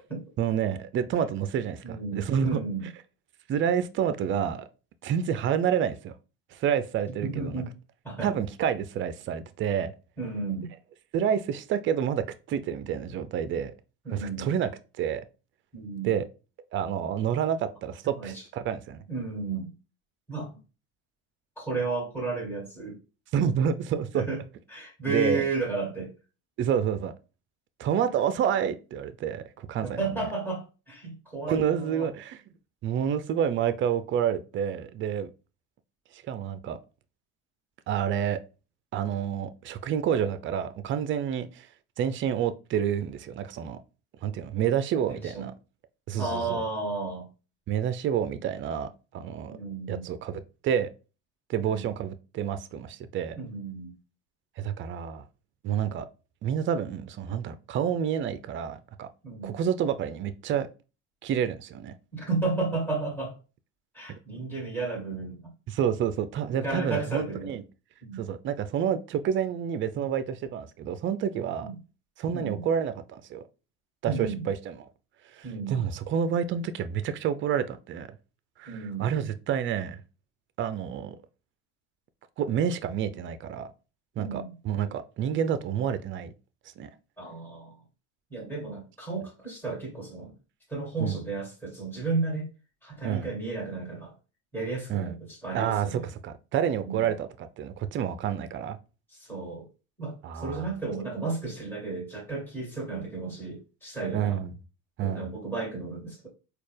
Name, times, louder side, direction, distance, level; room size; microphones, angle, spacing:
voice 1, 0.4-2.6 3.5-4.7 5.0-6.1 6.5-7.6 8.2-9.9 11.1-13.7 14.1-14.7 15.0-15.2 16.0-16.3 16.7-19.0 23.3-24.2 25.1-25.4 26.6-27.1 27.8-30.2 31.5-32.4 32.8-35.3 36.1-36.8 37.9-38.4 38.9-41.7 42.0-43.8 44.2-45.5 46.1-46.6 47.7-49.6 49.9-50.9 51.5-53.4 54.6-55.2 55.6-56.1 56.4-59.1 59.4-60.7 61.2-61.9 64.1-64.4 65.7-67.6 68.1-71.7 72.2-73.4 74.0-74.9 75.3-78.1 78.6-80.0 80.6-81.2 82.4-83.7 84.2-86.3 86.8-86.9 91.0-91.2 93.0-93.3 94.9-95.1 95.5-98.8 100.2-100.7 104.1-104.5 105.0-105.3, right 8 dB, 35° right, 0.4 m, -29 dB
voice 2, 1.8-2.9 7.2-7.7 8.0-8.3 10.2-10.7 14.0-14.5 15.7-16.2 18.0-18.4 19.1-19.7 20.3-20.5 21.6-23.0 24.1-24.4 24.7-26.1 29.8-32.1 45.1-45.5 46.2-47.3 49.5-50.0 51.7-51.9 53.4-53.9 59.2-59.6 62.1-63.4 63.9-65.5 66.5-67.6 68.0-68.2 69.9-70.0 71.6-71.8 72.3-72.6 74.1-74.5 75.4-75.8 78.7-79.2 84.2-84.5 87.2-87.8 88.3-90.3 90.7-92.5 92.8-94.1 94.5-96.1 96.9-97.0 99.1-99.7 100.0-104.4 105.0-106.3, right 3 dB, 5° left, 2.0 m, -33 dB
4.2 x 2.3 x 3.2 m
supercardioid pair, 95°, 34 cm